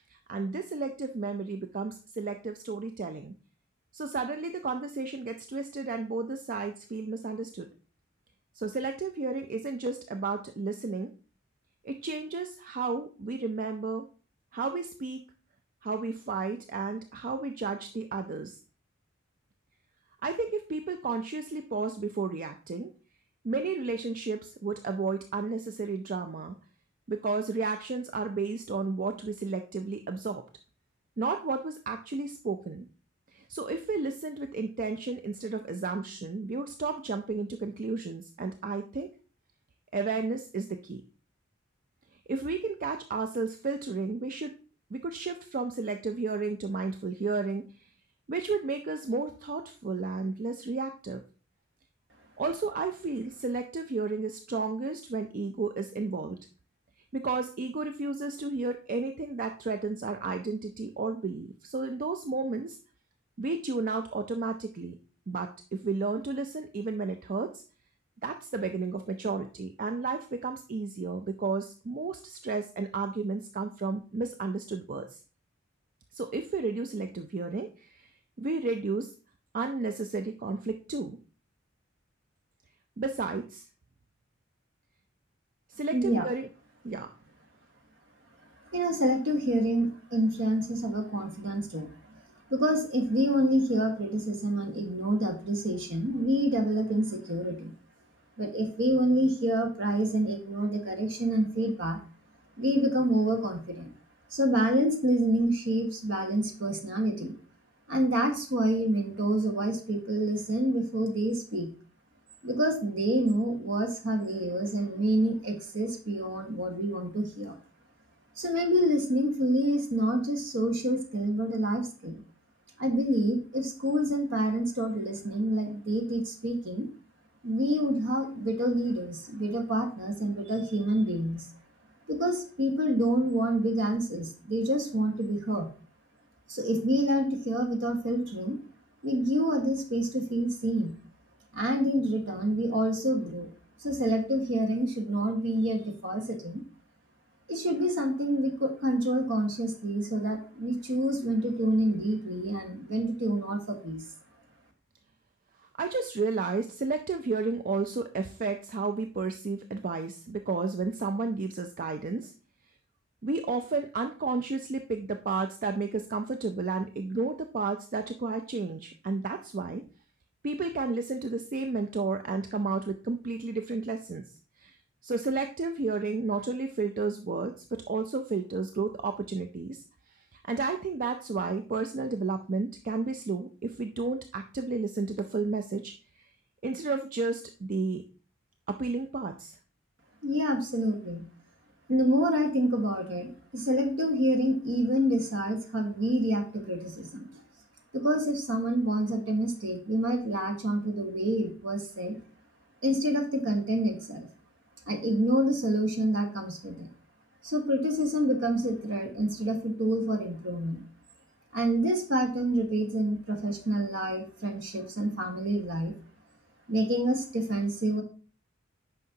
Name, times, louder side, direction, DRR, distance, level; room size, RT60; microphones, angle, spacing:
voice 1, 0.3-3.3 3.9-7.7 8.6-11.1 11.8-14.1 14.5-15.2 15.8-18.6 20.2-22.9 23.4-26.6 27.1-30.4 31.2-32.9 33.3-39.1 39.9-41.0 42.3-44.5 44.9-47.6 48.3-51.2 52.4-56.4 57.1-62.8 63.4-65.0 65.3-67.6 68.2-75.2 76.1-78.1 78.4-79.1 79.5-81.2 83.0-83.6 85.7-86.5 86.8-87.1 155.8-162.3 163.2-169.8 170.4-174.2 174.6-174.8 175.0-179.8 180.3-186.2 186.6-188.0 188.7-189.5, right 4 dB, 45° right, 7 dB, 0.5 m, -32 dB
voice 2, 85.9-86.3 88.7-91.9 92.5-97.7 98.4-102.0 102.6-103.9 104.3-107.3 107.9-111.7 112.4-117.5 118.4-122.2 122.8-126.9 127.4-131.4 132.1-135.6 136.5-138.6 139.0-141.0 141.5-143.5 143.8-146.6 147.5-154.0 190.2-191.2 191.9-197.4 197.9-202.1 202.8-204.3 204.9-206.9 207.4-210.8 211.5-215.9 216.7-218.0, right 1 dB, 70° right, 4 dB, 1.5 m, -27 dB
9.4 x 5.5 x 2.8 m, 0.37 s
head